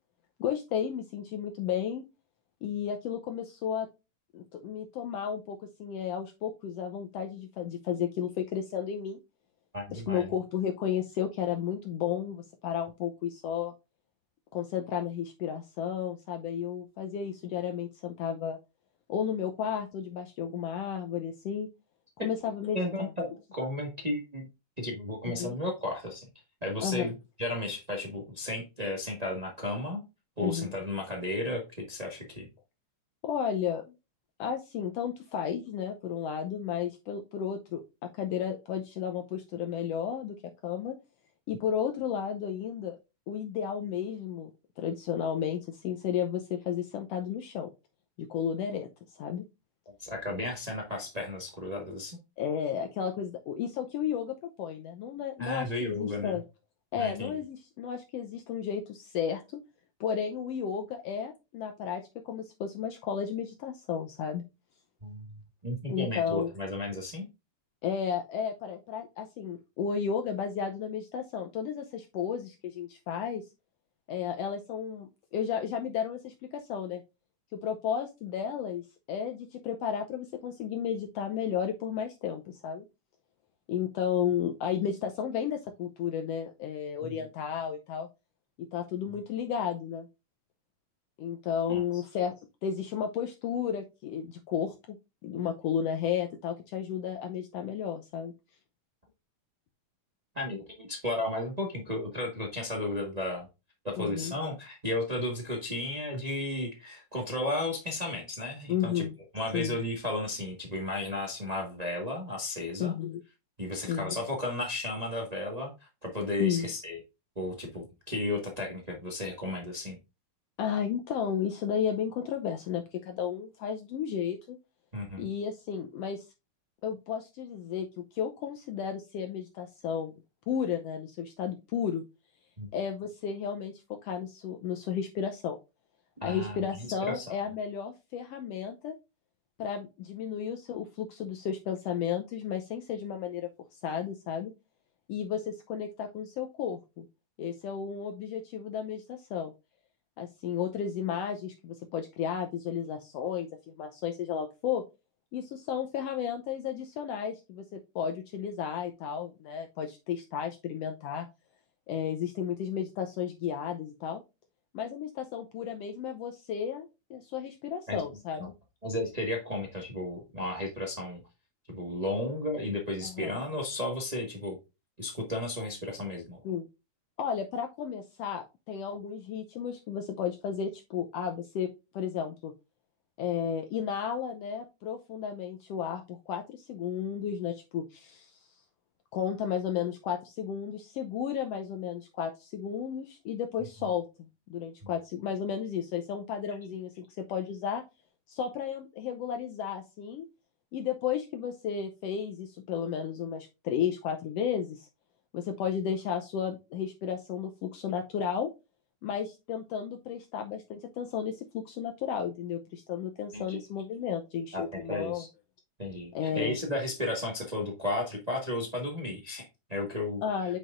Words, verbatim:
Gostei, me senti muito bem, e aquilo começou a to me tomar um pouco, assim, eh, aos poucos, a vontade de fa de fazer aquilo foi crescendo em mim. Ah, Acho que o meu demais. corpo reconheceu que era muito bom você parar um pouco e só concentrar na respiração, sabe. Aí eu fazia isso diariamente, sentava ou no meu quarto ou debaixo de alguma árvore, assim, começava a meditar. Perguntar como é que que tipo, vou começar no Uhum. meu quarto, assim. Aí você Aham. geralmente faz, tipo, sen eh, sentado na cama ou Uhum. sentado numa cadeira? O que que você acha que Olha, assim, tanto faz, né, por um lado, mas pelo por outro, a cadeira pode te dar uma postura melhor do que a cama, e por outro lado ainda, o ideal mesmo, tradicionalmente, assim, seria você fazer sentado no chão, de coluna ereta, sabe. saca bem a cena com as pernas cruzadas, assim? É, aquela coisa da isso é o que o ioga propõe, né, não é não Ah, acho do que yoga, né. exista Ah, é, não entendi. existe não acho que exista um jeito certo, porém o ioga é, na prática, como se fosse uma escola de meditação, sabe. Um complementa o Então outro, mais ou menos assim? é, é para pra assim, o ioga é baseado na meditação. Todas essas poses que a gente faz, eh, elas são eu já já me deram essa explicação, né, que o propósito delas é de te preparar para você conseguir meditar melhor e por mais tempo, sabe. Então, a meditação vem dessa cultura, né, eh, Uhum. oriental e tal, e tá tudo muito ligado, né. Então, Nossa. certo existe uma postura que de corpo, uma coluna reta e tal, que te ajuda a meditar melhor, sabe. Ah, amigo, tem que explorar mais um pouquinho, que eu outra eu tinha essa dúvida da da Uhum, posição, e a outra dúvida que eu tinha é de controlar os pensamentos, né. Então, tipo, uhum, uma vez eu sim, li falando assim, tipo, imaginasse uma vela acesa, uhum, e você ficava sim, só focando na chama da vela pra poder sim. esquecer. Ou, tipo, que outra técnica que você recomenda, assim? Ah, então, isso daí é bem controverso, né, porque cada um faz de um jeito Uhum. e, assim, mas eu posso te dizer que o que eu considero ser a meditação pura, né, no seu estado puro, é você realmente focar no su na sua respiração. A Ah, respiração é a respiração. melhor ferramenta para diminuir o seu o fluxo dos seus pensamentos, mas sem ser de uma maneira forçada, sabe, e você se conectar com o seu corpo. Esse é um objetivo da meditação. Assim, outras imagens que você pode criar, visualizações, afirmações, seja lá o que for, isso são ferramentas adicionais que você pode utilizar e tal, né, pode testar, experimentar. Eh, existem muitas meditações guiadas e tal, mas a meditação pura mesmo é você e a sua respiração, sabe. Respiração. Mas aí seria como então, tipo, uma respiração, tipo, longa e depois Aham, expirando ou só você, tipo, escutando a sua respiração mesmo? sim. Olha, para começar, tem alguns ritmos que você pode fazer, tipo, ah, você, por exemplo, eh, inala, né, profundamente o ar por quatro segundos, né, tipo, conta mais ou menos quatro segundos, segura mais ou menos quatro segundos e depois Uhum. solta durante quatro segundos, mais ou menos isso. Esse é um padrãozinho, assim, que você pode usar só para regularizar, assim, e depois que você fez isso pelo menos umas três, quatro vezes, você pode deixar a sua respiração no fluxo natural, mas tentando prestar bastante atenção nesse fluxo natural, entendeu? Prestando atenção Entendi. nesse movimento de encher o Atento a pulmão. isso. Entendi. É É esse da respiração que você falou do quatro e quatro eu uso pra dormir. É o que eu ah,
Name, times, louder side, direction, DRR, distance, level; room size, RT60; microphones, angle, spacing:
voice 1, 0.4-2.0 2.6-3.9 4.3-9.2 9.9-13.7 14.5-18.6 19.1-21.7 22.2-23.1 25.4-25.5 26.8-27.1 30.4-30.7 33.2-33.9 34.4-40.4 40.6-41.0 41.5-43.0 43.3-44.5 44.8-47.7 48.2-49.4 52.4-56.4 56.9-59.6 60.0-64.4 65.9-66.5 67.8-73.4 74.1-77.0 77.6-82.9 83.7-88.1 88.7-90.1 91.2-92.3 92.6-95.0 95.2-98.3 104.0-104.3 108.7-109.1 109.5-109.8 112.8-113.2 113.7-114.1 116.4-116.7 120.6-124.6 125.2-126.3 126.8-130.1 130.5-132.0 132.7-135.6 136.2-139.0 139.6-144.5 145.1-147.1 147.4-149.5 150.2-153.5 153.8-154.8 155.3-161.3 161.9-164.2 164.7-168.5 173.0-173.4 176.4-176.7 177.2-182.5 183.2-188.5 189.1-194.1 194.5-197.8 198.3-200.2 200.7-204.9 205.3-208.5 209.0-215.3 216.1-216.6 220.2-220.6, left 8 dB, 80° left, 4 dB, 1.4 m, -33 dB
voice 2, 9.7-10.3 22.7-24.4 24.8-26.2 26.6-30.0 30.4-32.5 50.0-52.2 55.4-56.4 57.0-57.3 65.0-67.3 87.0-87.2 91.7-92.0 100.3-103.5 103.8-109.0 109.3-113.0 113.6-117.0 117.4-120.0 124.9-125.3 132.6-132.7 136.2-137.3 167.9-168.0 168.8-171.2 171.7-174.6 175.0-176.4 194.8-194.9 196.6-196.7 213.3-213.6 214.5-215.3 215.8-220.6, left 1 dB, 80° right, 0 dB, 0.3 m, -34 dB
8.2 x 6.0 x 2.5 m, 0.26 s
omnidirectional pair, 3.6 m